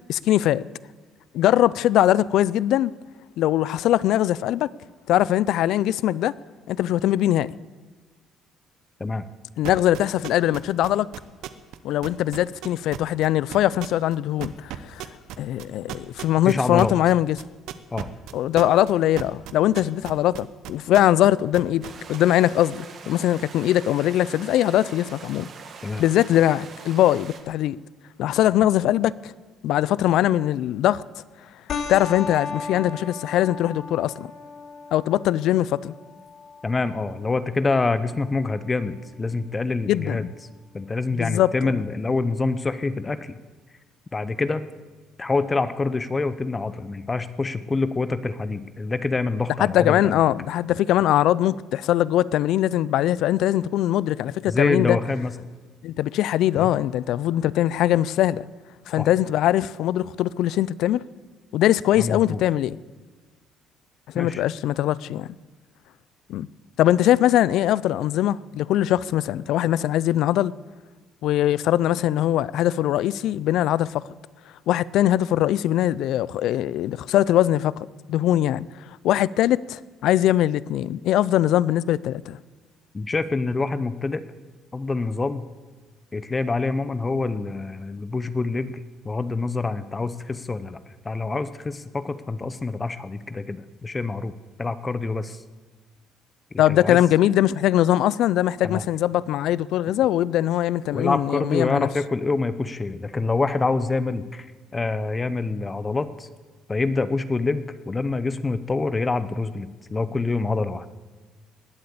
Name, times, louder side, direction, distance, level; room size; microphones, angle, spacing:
voice 1, 0.1-0.7 1.3-2.9 3.4-4.7 5.1-6.4 6.7-7.5 9.6-11.1 11.8-15.1 15.4-17.4 18.3-25.5 26.0-27.8 28.2-29.3 29.6-31.0 31.9-34.3 34.9-35.9 39.9-40.3 41.2-41.7 49.6-55.0 55.8-58.5 58.9-61.0 61.5-62.8 64.1-65.3 66.3-66.5 66.8-70.5 71.2-74.0 74.7-78.6 79.0-82.4 96.6-101.9, left 13 dB, 75° left, 0.4 m, -21 dB
sound 1, 9.6-11.8 12.0-13.3 13.5-14.1 14.4-21.3 21.5-22.2, right 14 dB, 80° right, 0.9 m, -35 dB
voice 2, 16.5-16.9 17.9-18.1 25.8-26.1 36.6-40.3 40.7-43.4 44.1-44.6 45.2-50.2 54.5-55.3 56.6-56.7 59.0-59.1 61.9-62.4 64.1-64.4 82.9-84.2 84.7-85.5 86.1-90.8 91.0-95.4 96.5-97.0 98.6-98.8 100.9-104.5 104.7-106.3 106.7-110.9, left 3 dB, 25° left, 0.8 m, -26 dB
sound 2, 21.8-27.4, right 5 dB, 50° right, 2.1 m, -43 dB
sound 3, 31.7-40.7, left 5 dB, 55° left, 1.6 m, -38 dB
20.0 x 7.9 x 8.5 m
cardioid pair, 95°, 0 cm